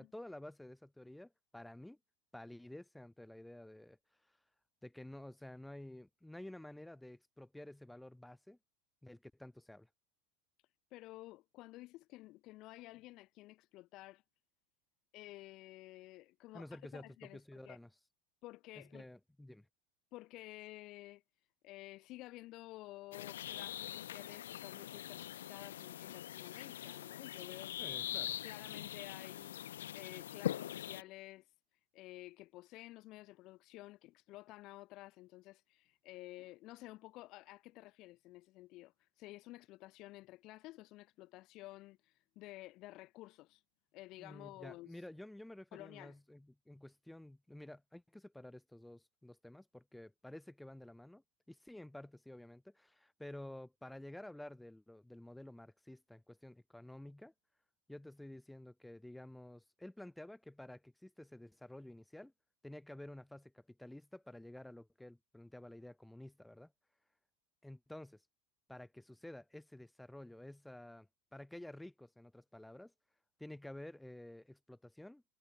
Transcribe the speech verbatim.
Toda la base de esa teoría, para mí, palidece ante la idea de, de que no, o sea, no hay, no hay una manera de expropiar ese valor base del que tanto se habla. Pero cuando dices que, que no hay alguien a quien explotar, eh, como, A no ¿a ser qué que te sean tus propios refieres? Porque, ciudadanos. Es porque, que, dime. porque eh, sigue habiendo clases sociales totalmente estratificadas en, en Latinoamérica, ¿no? Yo veo que Eh, claro. claramente hay eh, clases sociales eh, que poseen los medios de producción, que explotan a otras, entonces, eh, no sé, un poco a, a qué te refieres en ese sentido. ¿Si es una explotación entre clases o es una explotación de, de recursos, eh, Mm, ya, mira, digamos, yo, yo me refería colonial? más en, en cuestión, mira, hay que separar estos dos, dos temas porque parece que van de la mano, y sí, en parte sí, obviamente, pero para llegar a hablar del, del modelo marxista en cuestión económica, yo te estoy diciendo que, digamos, él planteaba que para que exista ese desarrollo inicial, tenía que haber una fase capitalista para llegar a lo que él planteaba la idea comunista, ¿verdad? Entonces, para que suceda ese desarrollo, esa, para que haya ricos, en otras palabras, tiene que haber eh, explotación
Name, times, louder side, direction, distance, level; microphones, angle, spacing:
voice 1, 0.0-2.0 2.3-4.0 4.3-4.4 4.8-8.6 9.0-9.9 16.5-17.9 18.8-19.7 27.8-28.4 44.2-57.3 57.9-62.3 62.6-66.7 67.6-68.2 68.7-72.9 73.4-75.2, left 1 dB, 5° left, 2.9 m, -52 dB
voice 2, 10.9-14.2 15.1-17.8 18.4-19.1 20.1-21.2 21.6-28.0 28.4-31.5 31.9-43.6 43.9-45.0 45.7-46.2, left 18 dB, 50° left, 0.8 m, -53 dB
sound 1, 23.1-31.0, left 12 dB, 75° left, 0.3 m, -43 dB
hypercardioid pair, 90°, 0 cm